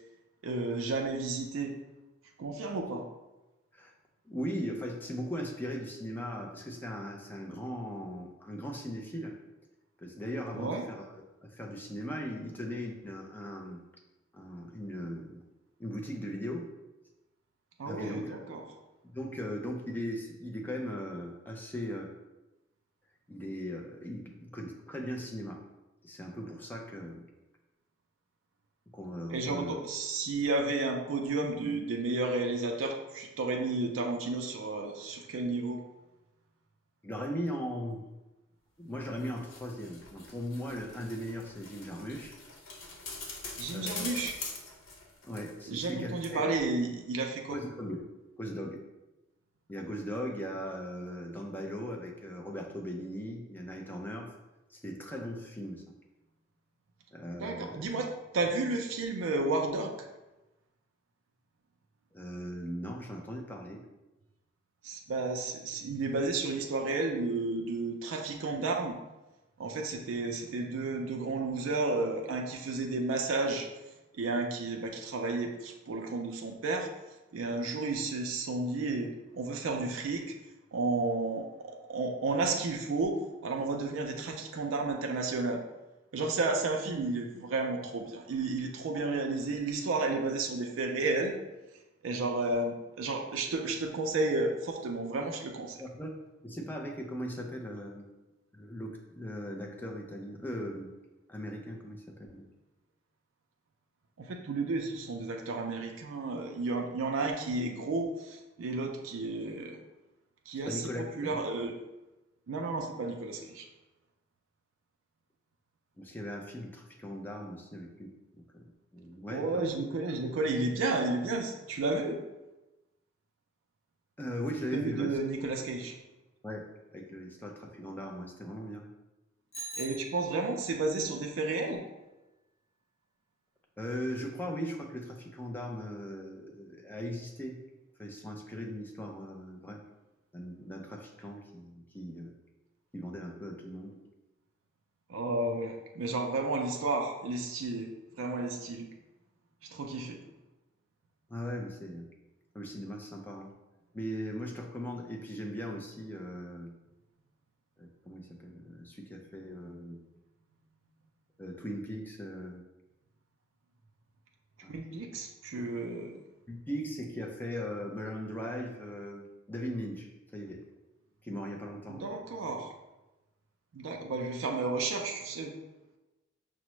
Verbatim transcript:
euh, jamais visité. Tu confirmes ou pas? Oui, enfin, il s'est beaucoup inspiré du cinéma parce que c'est un, c'est un grand, un grand cinéphile. Parce que d'ailleurs, avant de Ouais. faire, faire du cinéma, il, il tenait une, un- un- une, une boutique de vidéo. Ah ok, Avec donc, d'accord. donc, euh, donc il est, il est quand même euh, assez, euh, il est, euh, il connaît très bien le cinéma. C'est un peu pour ça que qu'on euh, Et qu'on genre, le. donc, s'il y avait un podium du- des meilleurs réalisateurs, tu t'aurais mis Tarantino sur, euh, sur quel niveau? Je l'aurais mis en, moi je l'aurais mis en troisième. Donc, pour moi, le- un des meilleurs, c'est Jim Jarmusch. Jim Euh, Jarmusch? ouais, c'est J'ai celui qui jamais a entendu parler, fait il, il a fait quoi? Ghost Dog. Ghost Dog. Il y a Ghost Dog, il y a euh, Don Bailo avec euh, Roberto Benigni, il y a Night on Earth. C'est des très bons films, ça. D'accord. Euh, Dis-moi, t'as vu le film euh, War Dog? euh, non, j'en ai entendu parler. C'est- bah, c'est- c'est- il est basé sur l'histoire réelle de, de trafiquants d'armes. En fait, c'était c'était deux, deux grands losers, euh, un qui faisait des massages et un qui, bah, qui travaillait pour, pour le compte de son père. Et un jour, ils se sont dit, on veut faire du fric, on, on- on a ce qu'il faut, alors on va devenir des trafiquants d'armes internationaux. Genre, c'est un, c'est un film, il est vraiment trop bien. Il, est il est trop bien réalisé. L'histoire, elle est basée sur des faits réels. Et genre, euh, genre je te, je te le conseille euh, fortement, vraiment, je te le conseille. Je ne sais pas avec, comment il s'appelle, euh, l'oc- euh, l'acteur italien, euh, américain, comment il s'appelle? En fait, tous les deux, ce sont des acteurs américains. Euh, Il y en, il y en a un qui est gros et l'autre qui est, qui est C'est pas assez Nicolas populaire. Cage? Euh, non, non, non, c'est pas Nicolas Cage. Parce qu'il y avait un film Trafiquant d'armes aussi avec lui. Donc, euh, ouais, Ouais, ouais, je le connais, je le connais. Il est bien, il est bien. Tu l'as vu? Euh, oui, je l'avais Celui vu, ouais, de c'est- Nicolas Cage. ouais, avec l'histoire de Trafiquant d'armes, ouais, c'était vraiment bien. Et tu penses vraiment que c'est basé sur des faits réels? Euh, je crois, oui, je crois que le trafiquant d'armes euh, a existé. Enfin, ils se sont inspirés d'une histoire euh, vraie, d'un d'un trafiquant qui, qui, euh, qui vendait un peu à tout le monde. Oh ouais. Mais genre, vraiment, l'histoire, elle est stylée. Vraiment, elle est stylée. J'ai trop kiffé. Ah ouais, mais c'est le cinéma, c'est sympa, hein. Mais moi, je te recommande. Et puis, j'aime bien aussi, euh, euh, comment il s'appelle, euh, celui qui a fait euh, euh, Twin Peaks. euh, Twin Peaks, tu, Twin Peaks et qui a fait euh, Mulholland Drive, euh, David Lynch, ça y est, qui est mort il n'y a pas longtemps. d'accord. D'accord, bah, je vais faire mes recherches, tu sais.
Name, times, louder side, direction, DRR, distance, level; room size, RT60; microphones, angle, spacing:
voice 1, 0.4-1.7 2.4-3.0 10.5-10.8 17.8-18.6 29.3-35.8 43.6-44.4 45.7-47.6 57.4-60.1 64.8-69.0 69.6-73.7 74.1-76.9 77.3-80.4 80.7-85.6 86.1-91.3 92.0-95.8 104.2-109.8 110.5-110.9 111.2-111.7 112.5-113.7 119.3-122.2 124.7-126.0 129.8-131.8 145.1-147.9 148.2-148.9 149.6-150.2 164.7-166.2 171.9-172.7 173.7-175.5, right 3 dB, 75° right, 2 dB, 0.4 m, -32 dB
voice 2, 4.2-9.4 10.0-13.8 14.3-15.4 15.8-16.7 17.8-18.6 19.0-22.1 23.3-25.6 26.0-27.2 28.9-29.8 37.0-38.0 38.8-42.3 43.7-44.3 45.2-46.5 47.5-48.0 48.4-48.8 49.7-54.4 54.7-55.8 57.1-57.8 62.1-63.8 95.8-96.1 96.4-98.1 98.5-100.9 101.3-102.4 110.6-111.4 116.0-118.6 118.9-119.7 124.2-125.2 126.4-126.7 126.9-128.8 133.8-137.6 138.0-139.8 140.3-142.3 142.9-144.0 151.3-152.1 152.5-153.5 153.9-156.7 157.8-160.0 161.4-162.6 164.6-165.2 166.5-170.6 171.2-172.1, equal, 10° left, 1 dB, 0.5 m, -39 dB
sound 1, 39.0-46.0 46.2-46.3, left 3 dB, 80° left, 0.8 m, -44 dB
Bicycle bell, 129.5-130.8, right 1 dB, 30° left, 0.9 m, -43 dB
5.8 x 2.0 x 3.0 m, 1.0 s
head